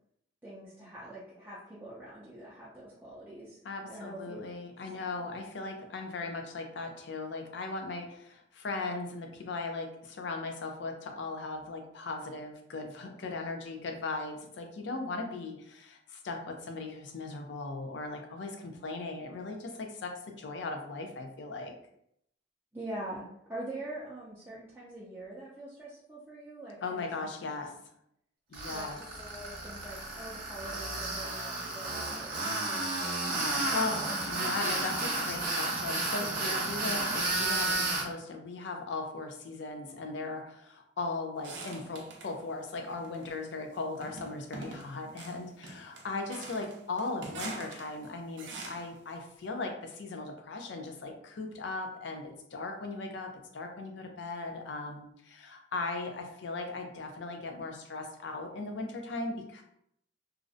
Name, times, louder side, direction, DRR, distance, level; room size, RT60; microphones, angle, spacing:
voice 1, 0.4-3.6 3.9-4.4 4.9-5.2 22.7-27.6 28.7-28.9 29.1-34.2, right 1 dB, 10° right, -8 dB, 0.4 m, -44 dB
voice 2, 3.6-21.7 26.8-27.7 28.5-29.0 33.6-59.6, left 3 dB, 70° left, 4 dB, 0.4 m, -38 dB
Tools, 28.5-38.0, right 2 dB, 45° right, 0.7 m, -32 dB
sound 1, 41.4-42.4 42.8-43.3 44.0-49.0, right 3 dB, 75° right, 0.4 m, -45 dB
2.4 x 2.0 x 2.5 m, 0.73 s
head